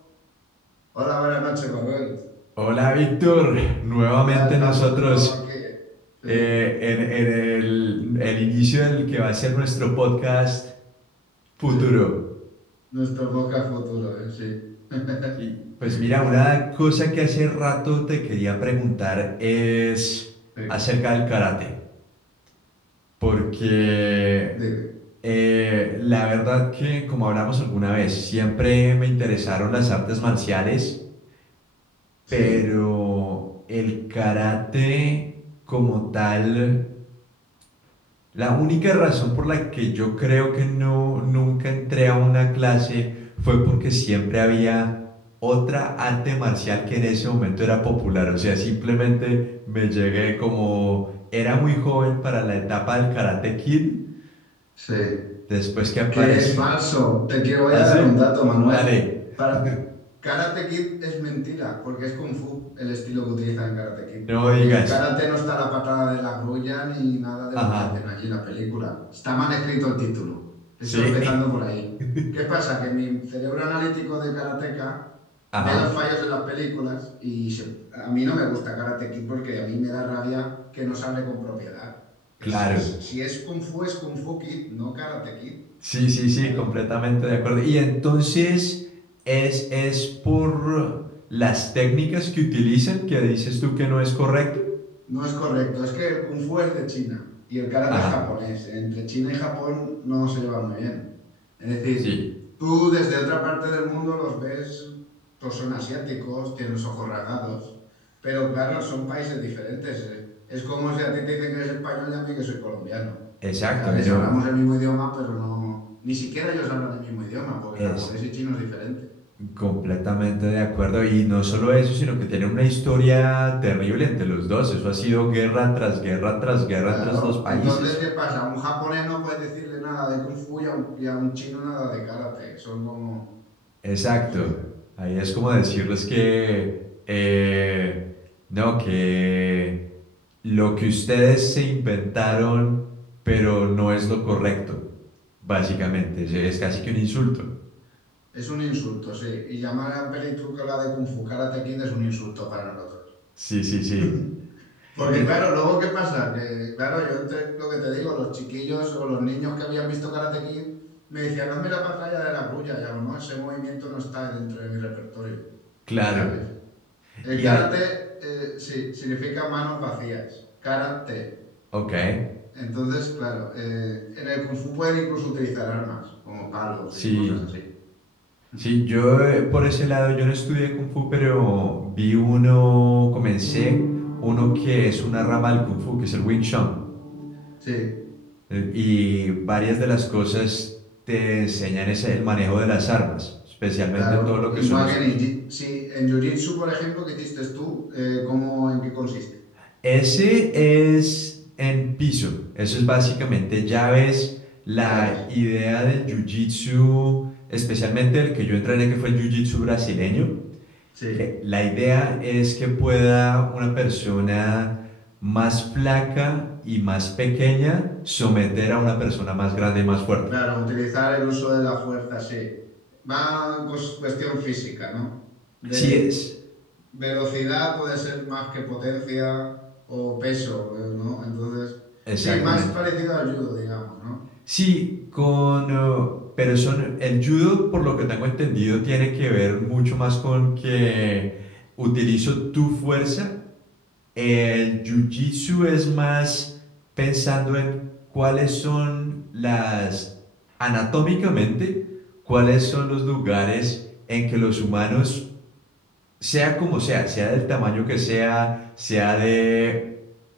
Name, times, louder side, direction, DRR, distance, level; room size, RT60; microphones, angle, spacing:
voice 1, 0.9-2.2 4.2-5.7 6.2-6.5 11.7-11.9 12.9-14.6 14.9-15.6 15.8-16.1 20.6-20.8 23.8-23.9 24.5-24.9 32.3-32.7 54.8-55.3 56.1-58.9 59.4-59.8 60.2-68.9 69.2-70.4 70.8-71.8 72.3-75.0 75.6-81.9 82.4-85.6 86.4-86.7 95.1-97.2 97.5-101.0 101.6-102.2 102.6-104.9 105.4-107.6 108.2-110.2 110.5-113.1 113.8-115.8 116.0-118.9 126.8-133.2 134.3-134.6 145.7-145.9 148.3-153.0 154.0-154.4 154.9-160.7 161.1-165.4 166.1-166.5 167.2-171.3 172.5-177.6 178.5-178.7 187.6-188.0 193.9-199.2 204.7-205.2 210.9-211.3 220.3-222.5 223.0-225.1 225.6-226.1 226.9-229.6 229.9-231.7 232.2-234.2 252.6-252.7, left 1 dB, 75° left, -5 dB, 1.3 m, -25 dB
voice 2, 2.6-5.3 6.3-10.6 11.6-12.1 15.4-15.5 15.8-20.2 20.7-21.7 23.2-24.6 25.2-30.9 32.3-33.4 33.7-35.2 35.7-36.8 38.3-44.9 45.4-49.4 49.7-51.0 51.3-53.9 55.5-56.5 57.7-58.1 58.7-59.0 59.6-59.7 64.3-64.9 67.6-67.9 70.8-71.3 75.5-75.8 82.4-82.8 85.8-88.7 89.3-90.9 91.3-94.6 97.9-98.1 102.0-102.2 113.4-114.3 117.8-118.1 119.4-127.8 133.8-134.5 135.0-136.7 137.1-137.9 138.5-139.7 140.4-142.8 143.3-144.8 145.4-147.5 153.4-154.1 154.9-155.3 165.9-166.3 167.3-167.6 171.7-172.2 176.9-177.4 178.6-183.8 184.2-186.7 188.5-190.6 191.1-193.3 193.6-194.9 199.6-201.3 201.6-204.3 204.7-207.2 207.5-210.3 211.2-214.7 215.2-220.2 225.7-226.3 232.1-232.7 234.5-234.9 235.1-236.1 236.4-241.2 241.8-243.3 244.2-246.4 247.0-247.7 248.1-250.0 250.6-251.7 252.3-253.8 254.1-255.2 256.2-258.5 258.8-259.8, equal, 5° right, -2 dB, 0.5 m, -20 dB
sound 1, 183.4-188.2, equal, 50° left, 0.6 m, -30 dB
3.1 x 2.1 x 2.4 m, 0.81 s
head